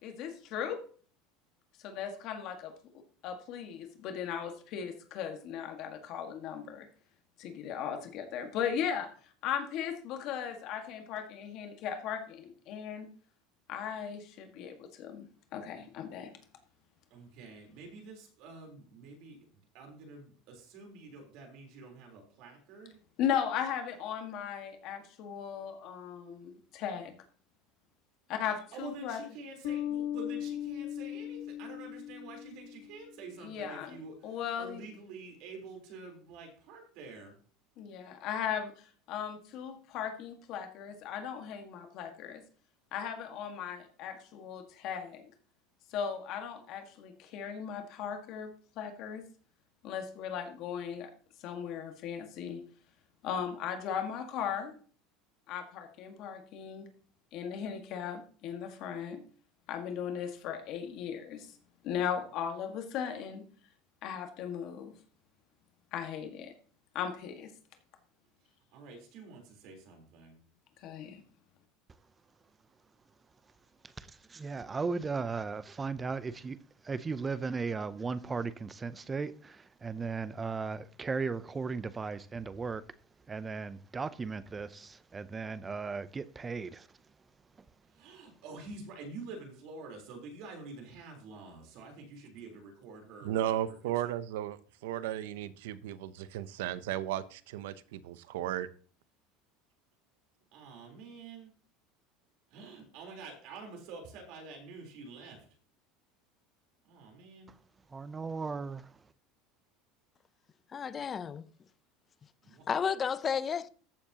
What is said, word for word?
is this true? So that's kind of like a, a please. But then I was pissed because now I got to call a number to get it all together. But yeah, I'm pissed because I can't park in handicap parking. And I should be able to. Okay, I'm back. Okay, maybe this, um, maybe, I'm going to assume you don't, that means you don't have a placard? No, I have it on my actual um, tag. I have two. Oh, well, then she can't say. Well, then she can't say anything. I don't understand why she thinks she can say something. Yeah. If you well, are legally able to like park there. Yeah, I have um two parking placards. I don't hang my placards. I have it on my actual tag, so I don't actually carry my Parker placards unless we're like going somewhere fancy. Um, I drive my car. I park in parking. In the handicap, in the front. I've been doing this for eight years. Now, all of a sudden, I have to move. I hate it. I'm pissed. All right, Stu wants to say something. Go ahead. Yeah, I would uh, find out if you if you live in a uh, one-party consent state, and then uh, carry a recording device into work, and then document this, and then uh, get paid. Oh, he's right. And you live in Florida, so the, you guys don't even have laws. So I think you should be able to record her. No, Florida's a, Florida, you need two people to consent. I watch too much People's Court. Oh, man. Oh, my God. Autumn was so upset by that news, she left. Oh, man. Arnor. Oh, damn. I was going to say it.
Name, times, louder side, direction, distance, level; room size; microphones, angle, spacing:
voice 1, 0.0-0.8 1.8-2.7 3.2-6.9 7.4-9.1 9.4-13.1 13.7-15.3 15.5-16.3 23.2-27.1 28.3-29.2 33.4-34.9 37.8-42.4 42.9-45.2 45.9-48.5 48.8-49.2 49.8-51.1 51.4-52.6 53.2-54.8 55.5-56.9 57.3-59.2 59.7-61.5 61.8-63.4 64.0-64.9 65.9-66.5 67.0-67.5 70.8-71.2, left 8 dB, 55° left, 1.6 m, -37 dB
voice 2, 17.1-23.0 28.7-37.4 68.7-70.4 87.9-93.9 100.5-101.5 102.5-105.5 106.9-107.5 112.4-112.7, right 3 dB, 60° right, 3.7 m, -48 dB
Bass guitar, 29.6-33.1, left 11 dB, 85° left, 1.1 m, -38 dB
voice 3, 73.8-76.6 76.8-82.9 83.3-86.9 107.5-107.6 107.9-109.0, right 4 dB, 20° right, 0.5 m, -36 dB
voice 4, 93.2-98.7, right 12 dB, 85° right, 0.7 m, -35 dB
voice 5, 110.7-111.4 112.7-113.7, left 7 dB, 25° left, 0.5 m, -32 dB
14.0 x 7.3 x 2.9 m
supercardioid pair, 135°, 0 cm